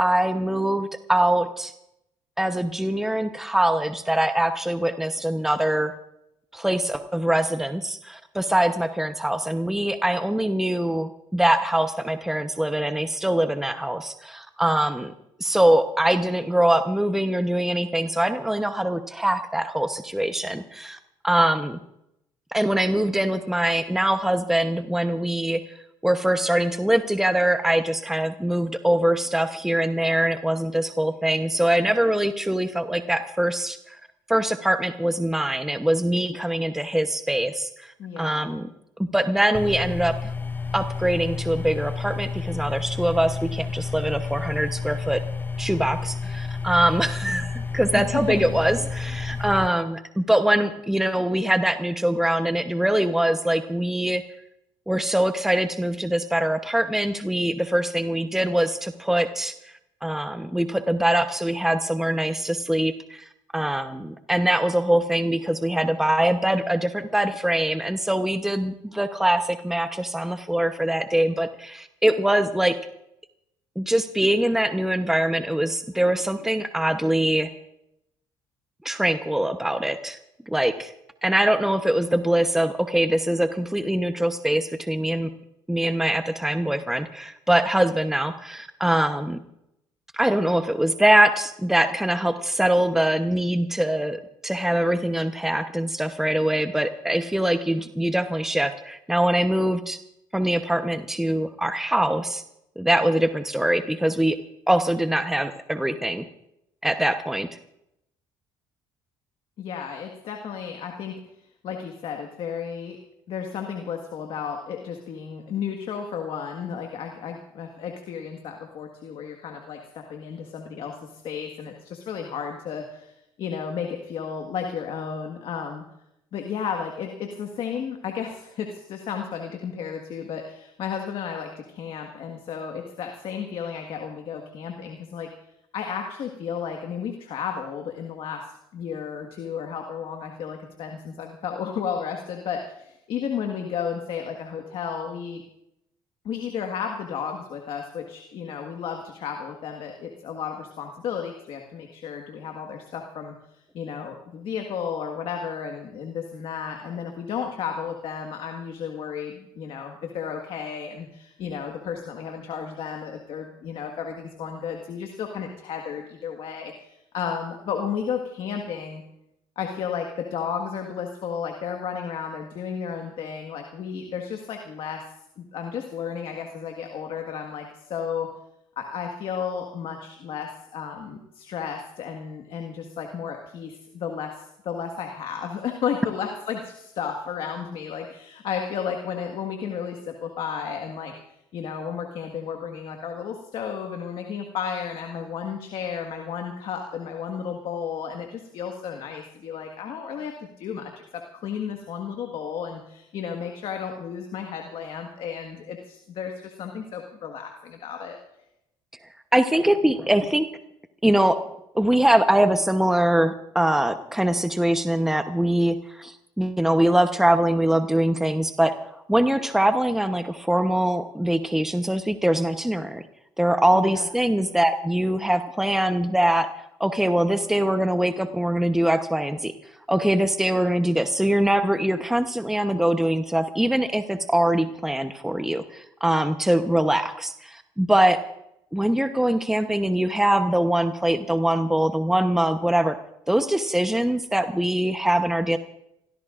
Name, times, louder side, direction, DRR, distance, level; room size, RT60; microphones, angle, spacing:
voice 1, 0.0-1.7 2.4-5.9 6.5-15.1 15.4-21.0 21.2-21.8 22.5-25.6 26.0-34.0 34.3-38.7 39.1-40.3 40.7-45.2 45.6-54.2 54.9-59.7 60.0-63.3 63.5-72.8 73.8-77.5 78.8-80.2 80.5-80.9 81.2-85.3 85.7-89.4 90.1-100.0 100.3-102.4 102.8-104.4 104.7-106.2 106.8-107.5 209.3-210.4 211.0-211.4 211.7-223.0 223.4-226.5 226.8-229.5 229.9-238.2 238.7-243.0 243.3-245.6, right 1 dB, 5° right, 8 dB, 1.0 m, -23 dB
voice 2, 38.0-38.6 47.9-48.6 109.6-111.2 111.6-113.0 113.3-125.8 126.3-135.3 135.7-145.4 146.2-153.3 153.7-169.0 169.5-178.3 178.8-208.2 223.7-224.1, left 7 dB, 65° left, 4 dB, 1.7 m, -33 dB
sound 1, 39.5-49.7, left 4 dB, 20° left, 0.6 m, -31 dB
26.5 x 16.0 x 2.5 m, 0.81 s
supercardioid pair, 70°, 10 cm